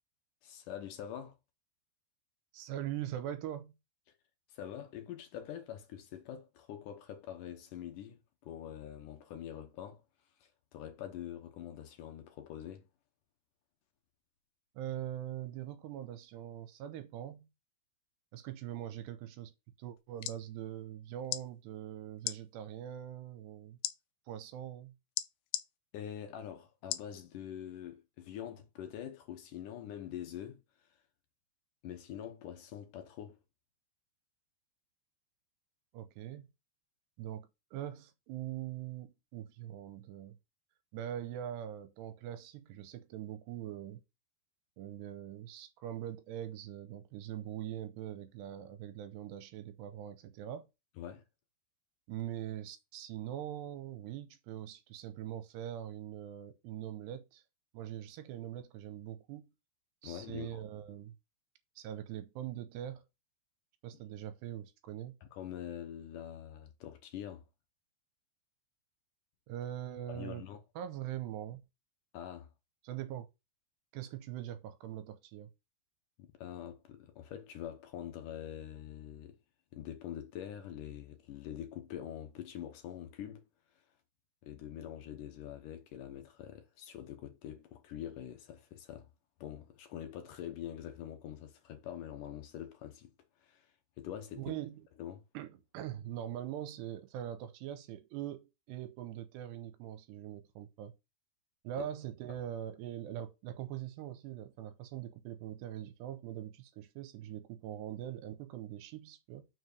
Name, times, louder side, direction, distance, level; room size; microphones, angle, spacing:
voice 1, 0.4-1.4 4.5-10.0 10.4-12.9 25.9-30.6 31.8-33.4 51.0-51.2 60.0-60.6 65.2-67.4 70.1-70.6 72.1-72.5 76.2-79.4 79.7-83.4 84.4-89.1 89.4-93.1 93.4-93.7 94.0-94.5 95.0-95.2 101.8-101.9, left 10 dB, 70° left, 2.0 m, -45 dB
voice 2, 2.5-3.7 14.8-17.5 18.3-19.5 19.8-23.8 24.3-24.9 35.9-36.5 37.2-40.4 40.9-44.0 44.8-50.7 52.1-57.4 57.7-59.5 60.0-61.1 61.8-63.0 63.8-65.2 69.5-70.5 70.8-71.6 72.8-73.3 73.9-75.5 94.4-94.8 95.3-100.9 101.6-109.5, right 11 dB, 85° right, 2.8 m, -42 dB
sound 1, 20.0-20.4 21.2-21.4 22.2-22.4 23.8-24.0 25.2-25.7 26.9-27.1 27.7-27.8, left 14 dB, 85° left, 2.2 m, -35 dB
6.3 x 4.7 x 6.6 m
omnidirectional pair, 5.0 m